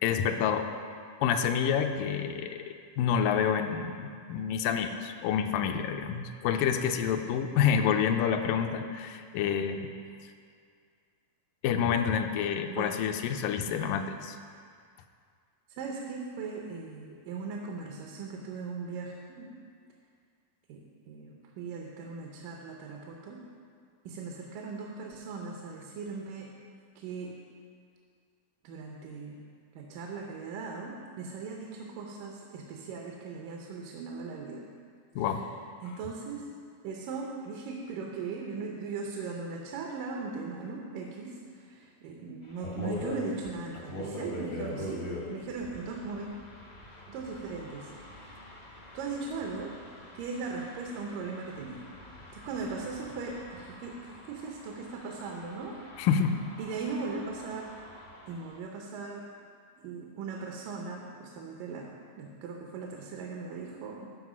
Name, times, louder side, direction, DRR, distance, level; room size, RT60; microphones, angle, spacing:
voice 1, 0.0-0.7 1.2-9.9 11.6-14.4 35.2-35.4 56.0-56.4, left 8 dB, 85° left, 6 dB, 2.2 m, -28 dB
voice 2, 15.7-19.5 20.7-20.8 21.1-23.4 24.0-26.5 27.0-27.3 28.6-29.4 29.8-34.7 35.2-35.5 35.8-36.5 36.8-45.0 45.3-46.3 47.1-49.7 50.1-51.8 52.3-55.8 56.6-57.7 58.3-59.3 59.8-61.9 62.2-64.1, right 4 dB, 80° right, 0 dB, 2.4 m, -39 dB
sound 1, 42.4-58.6, left 1 dB, 70° left, 0.6 m, -43 dB
12.0 x 4.8 x 6.2 m, 2.1 s
omnidirectional pair, 3.8 m